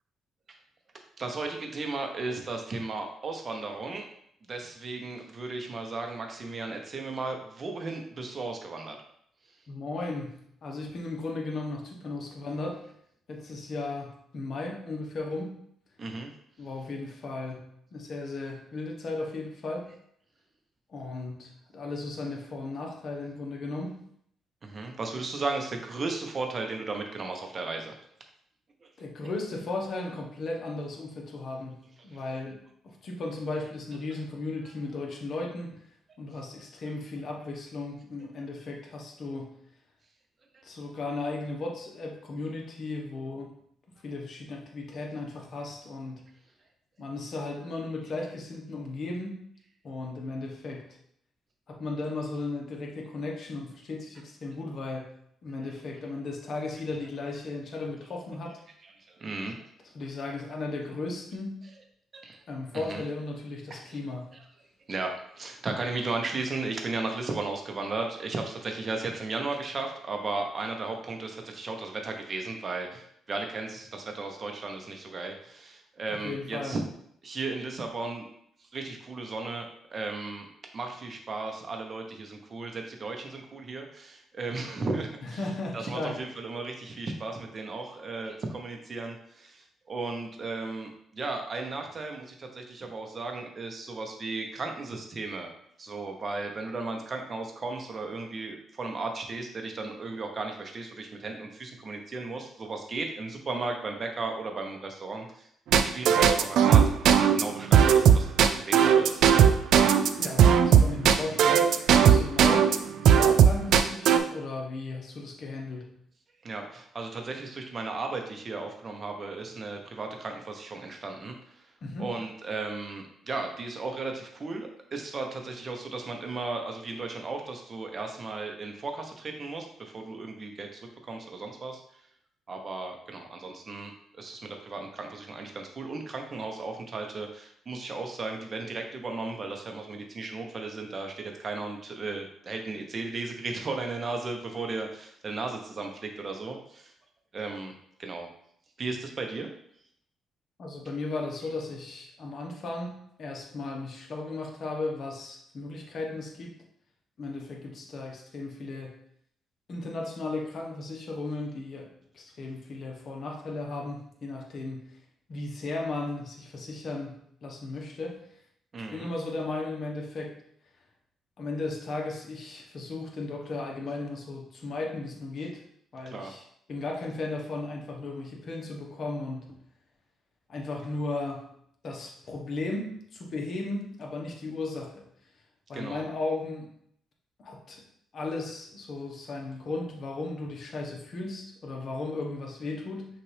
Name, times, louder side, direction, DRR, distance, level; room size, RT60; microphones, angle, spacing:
voice 1, 1.2-4.0 4.4-9.0 16.0-16.3 24.6-27.9 28.8-28.9 32.1-32.2 40.5-40.6 58.8-59.6 62.1-62.4 62.7-63.0 63.7-64.0 64.3-64.4 64.9-76.8 77.2-78.3 78.6-79.6 79.9-80.5 80.7-85.4 85.7-95.5 95.8-105.5 105.8-109.2 116.4-121.7 122.0-132.0 132.5-146.9 147.3-147.7 148.0-148.3 148.8-149.5 168.7-169.1 176.1-176.3 185.7-186.0, right 3 dB, 40° right, 3 dB, 0.9 m, -35 dB
voice 2, 9.7-12.8 13.3-15.6 16.6-19.9 20.9-24.0 29.0-35.8 36.2-39.6 40.6-43.5 44.0-46.3 47.0-49.4 49.8-51.0 51.7-55.1 55.4-58.6 59.9-61.6 62.5-64.4 76.1-76.8 85.2-86.2 110.2-111.7 112.0-115.9 121.8-122.1 150.6-156.5 157.2-159.0 159.7-165.0 165.3-168.2 168.9-170.4 171.4-175.6 175.9-176.4 176.7-179.5 180.5-181.5 181.8-185.0 185.7-186.7 187.4-187.8 188.1-193.1, left 2 dB, 55° left, 1 dB, 1.0 m, -36 dB
sound 1, 105.7-112.8 113.0-114.2, right 8 dB, 75° right, 0.3 m, -18 dB
5.8 x 2.5 x 3.3 m, 0.69 s
cardioid pair, 90°, 0 cm